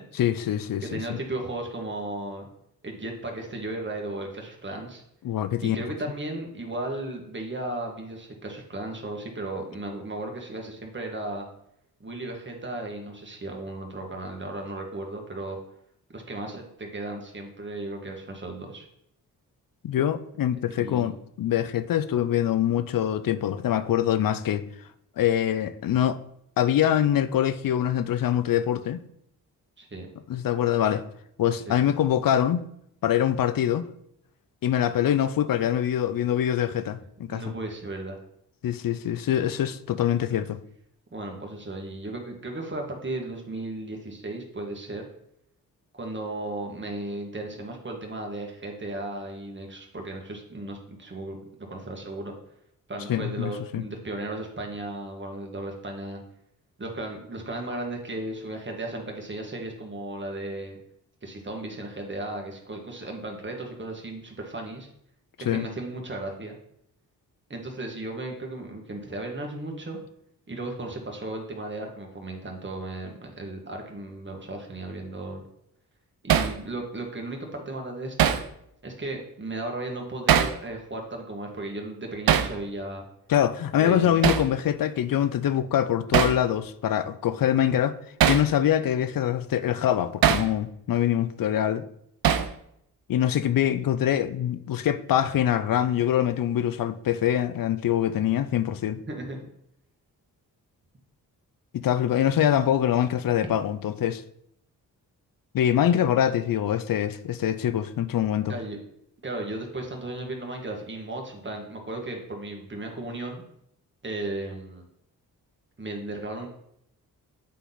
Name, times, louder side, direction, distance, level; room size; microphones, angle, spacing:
voice 1, 0.1-1.0 5.2-5.8 19.8-24.6 25.2-26.2 26.6-29.0 30.3-31.0 31.4-32.7 33.0-33.9 34.6-37.4 38.6-40.6 53.1-53.8 65.5-65.7 83.3-88.0 88.3-91.9 93.1-99.0 101.7-104.2 105.5-108.5, left 10 dB, 65° left, 0.6 m, -24 dB
voice 2, 0.8-2.5 2.8-5.0 5.6-11.5 12.0-15.6 16.1-18.9 20.8-21.1 29.8-30.1 31.7-31.8 37.3-38.2 41.1-45.1 45.9-51.4 51.7-52.3 52.9-56.2 56.8-60.8 61.2-64.9 65.4-66.5 67.5-70.0 70.5-75.4 76.2-78.3 78.8-83.0 83.8-84.2 99.1-99.4 108.5-108.8 109.2-113.4 114.0-114.8 115.8-116.5, right 2 dB, 30° right, 1.9 m, -35 dB
Hammer, 76.3-76.6 78.2-78.5 80.3-80.6 82.3-82.5 84.2-84.5 86.1-86.4 88.2-88.5 90.2-90.5 92.2-92.5, right 9 dB, 70° right, 0.6 m, -21 dB
8.4 x 4.0 x 4.0 m
cardioid pair, 60°, 37 cm